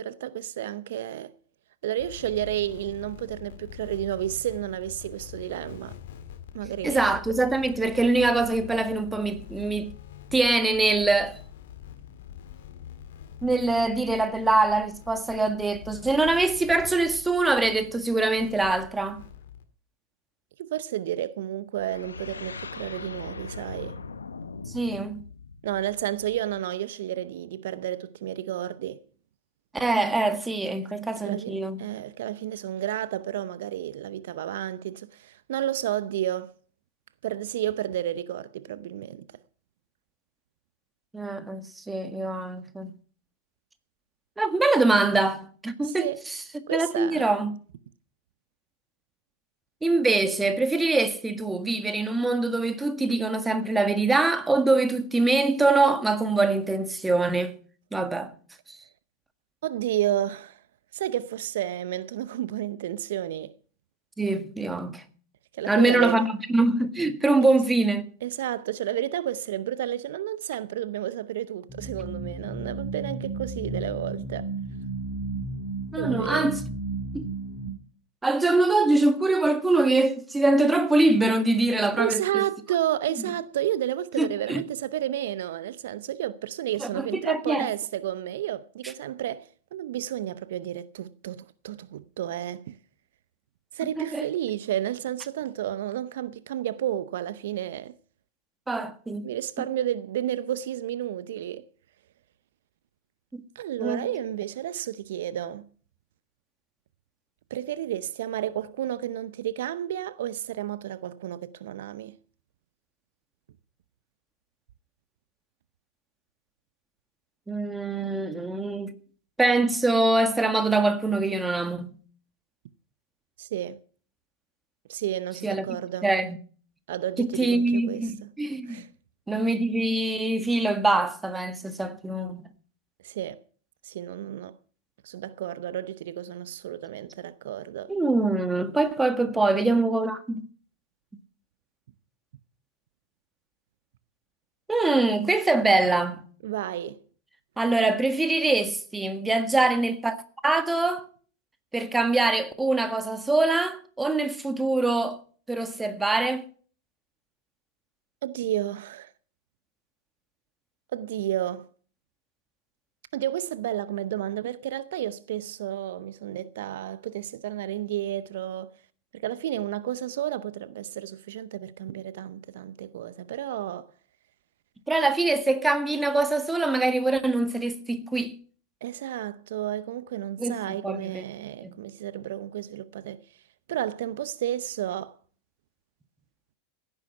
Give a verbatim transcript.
In realtà questa è anche... Allora io sceglierei il non poterne più creare di nuovi se non avessi questo dilemma. Magari... Esatto, esattamente perché è l'unica cosa che poi alla fine un po' mi, mi tiene nel, nel dire la, la, la risposta che ho detto. Se non avessi perso nessuno avrei detto sicuramente l'altra. Io forse direi comunque non poterne più creare di nuovi, sai? Sì. No, nel senso io no, no, io sceglierei di, di perdere tutti i miei ricordi. Eh, eh, sì, in quel caso Alla fine, anch'io. eh, perché alla fine sono grata, però magari la vita va avanti, insomma. Non lo so, oddio. Per- sì, io perderei i ricordi probabilmente. Eh, eh, sì, io anche. Ah, bella domanda. Sì, Me la questa... tenderò. Invece, preferiresti tu vivere in un mondo dove tutti dicono sempre la verità o dove tutti mentono ma con buone intenzioni? Vabbè. Oddio, sai che forse mentono con buone intenzioni? Sì, io anche. Perché alla fine la Almeno lo verità... fanno per un, per un buon fine. Esatto, cioè la verità può essere brutale, cioè non, non sempre dobbiamo sapere tutto, secondo me, non va bene anche così delle volte. No, no, Quindi, anzi, al giorno d'oggi c'è pure qualcuno che si sente troppo libero di dire la propria espressione. esatto, esatto, io delle volte vorrei veramente sapere meno, nel senso, io ho persone che Cioè, sono ma fin che ti ha troppo chiesto? oneste con me, io dico sempre, ma non bisogna proprio dire tutto, tutto, tutto, eh. Sarei più felice, nel senso, tanto non, non cambi- cambia poco alla fine, Infatti. mi risparmio de- dei nervosismi inutili. Allora, io invece adesso ti chiedo, preferiresti amare qualcuno che non ti ricambia o essere amato da qualcuno che tu non ami? Mm, penso essere amato da qualcuno che io non amo. Sì, sì, non sono Sì, alla fine, d'accordo. cioè, Ad oggi che ti dico anch'io questo. ti... non mi dici filo e basta, penso sia più... Sì, sì, no, no, no, sono d'accordo, ad oggi ti dico sono assolutamente d'accordo. Mm, poi, poi, poi, poi, vediamo come... Mm, questa è bella. Vai. Allora, preferiresti viaggiare nel passato per cambiare una cosa sola o nel futuro per osservare? Oddio, oddio. Oddio, questa è bella come domanda perché in realtà io spesso mi sono detta potessi tornare indietro, perché alla fine una cosa sola potrebbe essere sufficiente per cambiare tante, tante cose, però Però alla fine se cambi una cosa sola, magari ora non saresti qui. esatto, e comunque non Questo è un sai po' il mio come, pensiero. come si sarebbero comunque sviluppate. Però al tempo stesso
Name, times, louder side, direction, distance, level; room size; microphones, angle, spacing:
voice 1, 0.0-1.3 1.8-6.0 6.5-7.1 20.6-24.0 25.6-29.0 31.2-36.5 37.2-39.3 45.8-46.2 46.7-47.4 59.6-60.6 60.9-63.5 65.5-66.3 67.4-67.5 68.2-74.5 76.0-76.5 82.0-92.8 93.7-98.0 99.2-101.7 103.6-105.7 107.5-112.2 123.4-123.8 124.9-126.1 126.9-128.3 128.7-128.9 133.0-133.4 133.8-134.6 135.0-137.9 146.4-147.0 158.2-159.1 160.9-161.7 163.1-168.7 169.1-173.9 178.8-183.2 183.7-185.2, right 12 dB, 65° right, 0.7 m, -31 dB
sound 1, 2.0-19.6, left 10 dB, 65° left, 1.8 m, -45 dB
voice 2, 6.8-9.9 10.3-11.4 13.4-19.2 24.7-25.2 29.7-31.8 41.1-42.9 44.4-46.1 46.7-47.5 49.8-57.5 57.9-58.3 64.2-65.0 65.7-68.1 75.9-76.6 77.1-77.3 78.2-82.5 84.2-84.6 86.8-87.7 94.0-94.2 98.7-99.2 103.3-103.4 103.8-104.1 117.5-118.9 119.4-121.9 125.4-125.7 126.0-126.4 127.2-128.8 129.3-132.5 137.9-140.4 144.7-146.3 147.6-151.1 151.7-155.2 155.5-156.4 174.9-178.3 180.4-181.2 181.6-181.7, right 2 dB, 10° right, 1.7 m, -24 dB
sound 2, 21.7-26.6, left 5 dB, 85° left, 0.9 m, -40 dB
sound 3, 71.7-77.7, right 3 dB, 15° left, 7.1 m, -33 dB
16.0 x 10.0 x 5.8 m
figure-of-eight pair, 90°, 0 cm